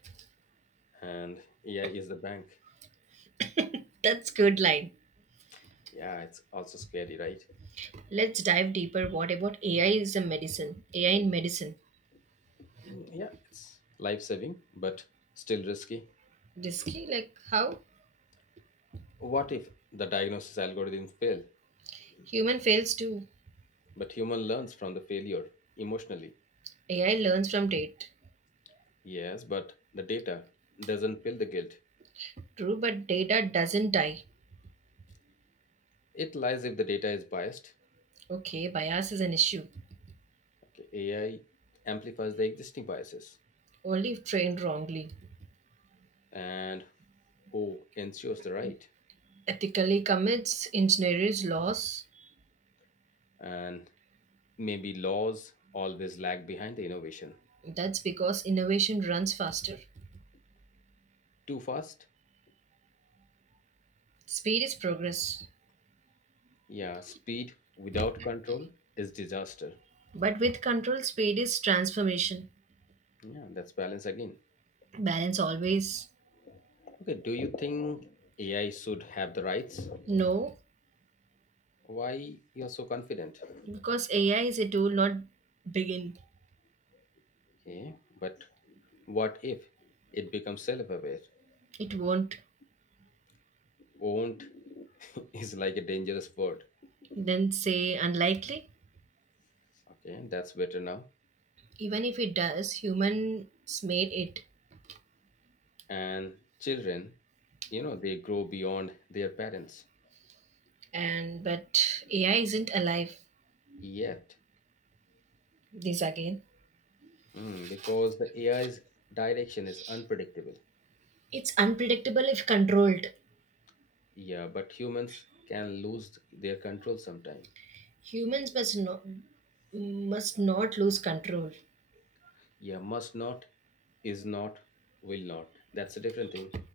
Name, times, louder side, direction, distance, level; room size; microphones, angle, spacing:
voice 1, 0.9-2.5 5.9-7.4 12.9-15.0 15.5-16.0 19.2-21.5 22.2-22.3 24.0-25.5 25.8-26.3 29.0-30.5 30.8-31.8 36.1-37.7 40.8-41.4 41.8-43.3 46.3-46.9 47.5-48.8 53.4-53.8 54.6-57.3 61.5-61.9 66.7-69.8 73.2-74.4 76.4-78.1 78.4-80.3 81.9-83.7 87.7-88.5 89.1-89.7 90.1-91.2 91.9-92.0 93.9-96.6 97.2-97.3 100.0-101.1 105.9-107.1 107.7-109.8 113.8-114.2 117.3-118.8 119.1-120.6 124.2-127.5 132.6-133.5 134.0-134.6 135.0-135.5 135.7-136.6, left 3 dB, 40° left, 0.5 m, -35 dB
voice 2, 3.4-4.9 7.8-11.7 12.8-13.0 16.6-17.8 21.9-23.2 26.9-28.1 32.2-34.2 38.3-39.7 43.8-45.1 49.5-52.0 57.6-59.8 64.3-65.5 67.9-68.0 70.1-72.4 74.9-76.1 80.1-80.5 83.7-85.2 85.7-86.1 91.8-92.3 97.2-98.7 101.8-104.3 107.6-107.7 110.9-113.2 113.7-113.8 115.7-116.4 117.6-117.9 119.8-120.0 121.3-123.1 127.7-129.2 129.7-131.6, right 4 dB, 40° right, 0.4 m, -29 dB
6.1 x 2.1 x 3.3 m
head